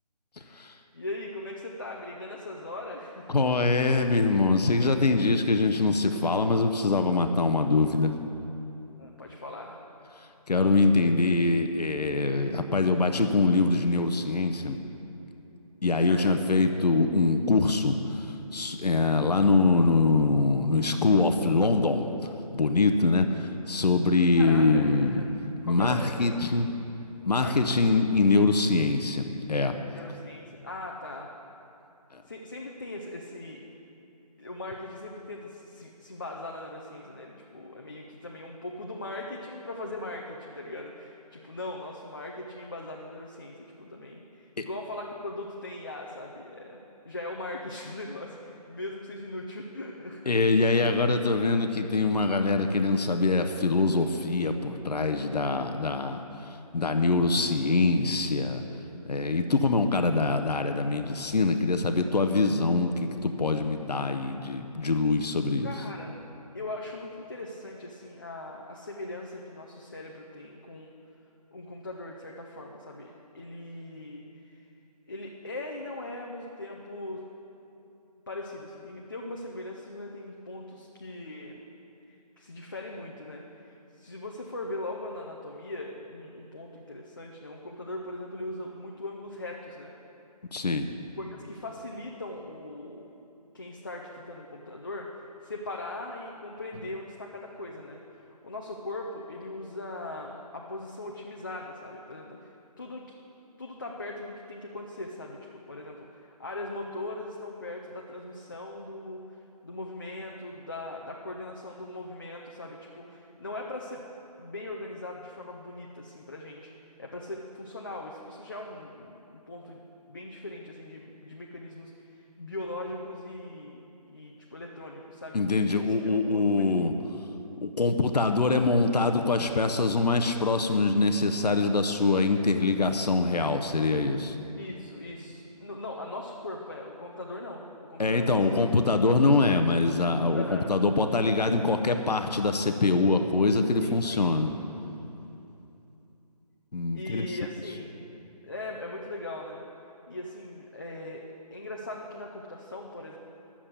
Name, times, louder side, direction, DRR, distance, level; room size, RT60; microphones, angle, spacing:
voice 1, 0.4-3.3 9.0-9.8 16.0-16.4 24.4-25.2 25.6-26.6 27.4-27.8 29.9-31.3 32.3-33.6 34.4-50.3 65.6-66.1 66.5-70.9 71.5-74.6 75.1-77.3 78.3-81.7 82.1-90.0 91.2-93.1 93.5-102.5 102.8-103.0 103.6-109.2 109.6-114.0 114.4-119.8 120.1-125.4 125.8-126.7 134.6-138.6 140.3-140.8 143.8-144.3 146.9-148.0 148.4-149.6 150.1-151.2 151.5-153.2, left 2 dB, 30° left, -1 dB, 0.7 m, -40 dB
voice 2, 3.3-8.1 10.5-14.8 15.8-25.2 25.6-26.7 27.3-29.7 32.1-32.2 44.6-44.7 50.3-58.6 59.1-65.7 90.5-90.9 125.3-126.9 127.6-134.4 138.0-144.5 146.7-147.2, left 3 dB, 90° left, 7 dB, 0.9 m, -24 dB
11.5 x 7.3 x 8.4 m, 2.9 s
hypercardioid pair, 175°, 20 cm